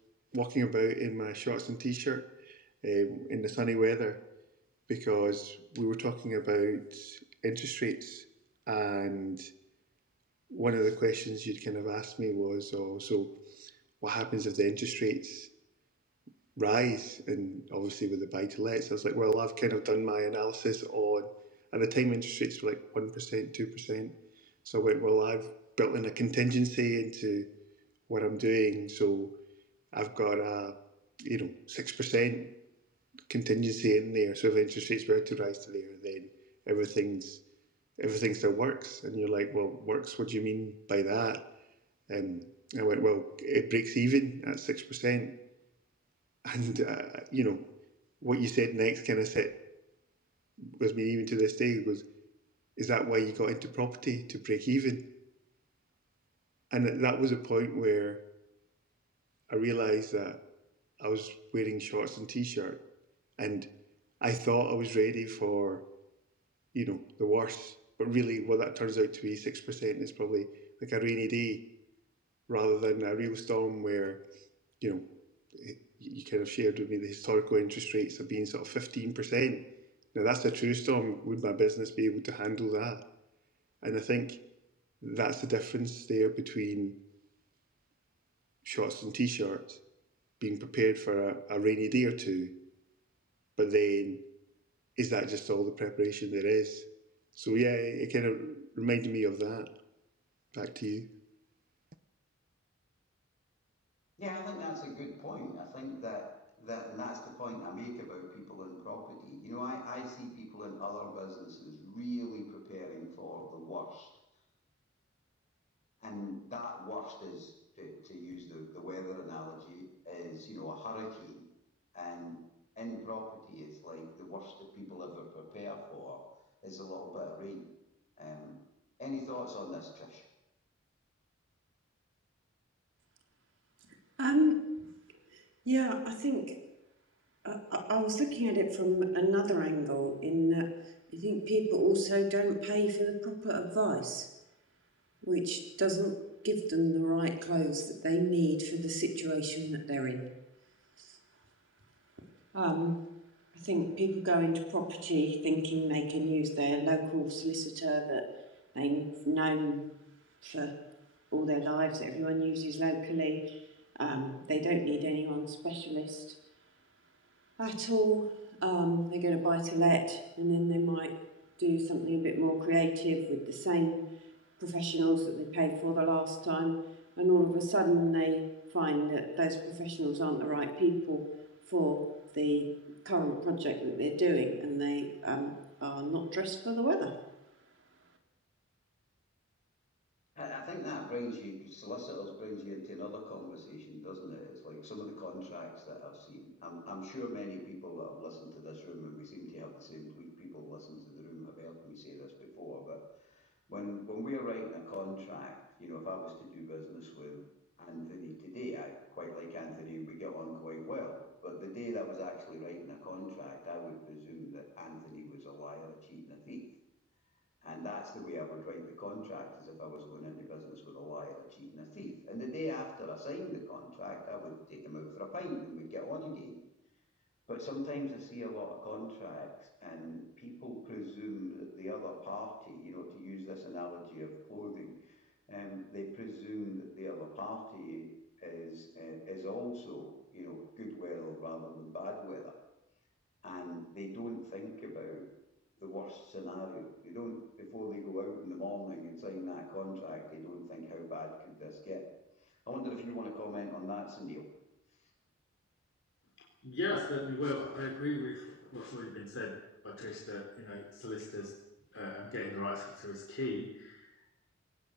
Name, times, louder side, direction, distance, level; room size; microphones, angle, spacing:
voice 1, 0.3-2.6 2.8-4.2 4.9-8.2 8.7-9.5 10.5-13.3 13.6-13.7 14.0-15.5 16.6-21.3 21.7-24.1 24.7-25.5 25.8-27.5 28.1-29.3 29.9-30.8 31.2-32.5 33.3-36.3 36.7-37.4 38.0-41.4 42.1-42.4 42.7-45.3 46.4-47.6 48.2-49.6 50.6-52.0 52.8-55.0 56.7-58.2 59.5-60.4 61.0-62.8 63.4-63.7 64.2-65.8 66.7-70.5 70.8-71.6 72.5-74.2 74.8-75.1 75.5-79.6 80.1-83.0 83.8-84.4 85.0-87.0 88.7-89.8 90.4-92.5 93.6-94.2 95.0-96.8 97.4-99.7 100.5-101.1, right 3 dB, 50° right, 1.1 m, -31 dB
voice 2, 104.2-106.2 106.6-114.1 116.0-121.4 121.9-122.4 122.8-126.2 126.6-127.6 128.2-128.6 129.0-130.2 190.4-207.5 207.8-216.6 217.6-226.6 227.5-235.2 235.5-238.1 238.4-242.5 243.4-245.2 245.8-252.0 252.7-254.4, left 1 dB, 40° left, 7.7 m, -43 dB
voice 3, 134.2-134.5 135.7-136.5 137.4-140.6 141.1-144.3 145.2-146.1 146.4-150.2 152.5-153.0 153.6-158.2 158.7-159.8 160.4-160.7 161.3-163.6 164.0-166.2 167.6-168.3 168.6-171.1 171.6-174.0 174.6-176.8 177.2-178.4 178.7-181.2 181.7-182.0 182.3-182.7 183.1-185.5 185.8-187.1, right 1 dB, 75° right, 3.9 m, -30 dB
voice 4, 256.6-259.5 259.8-261.5 261.9-264.3, left 2 dB, 80° left, 4.2 m, -38 dB
22.0 x 19.0 x 8.3 m
head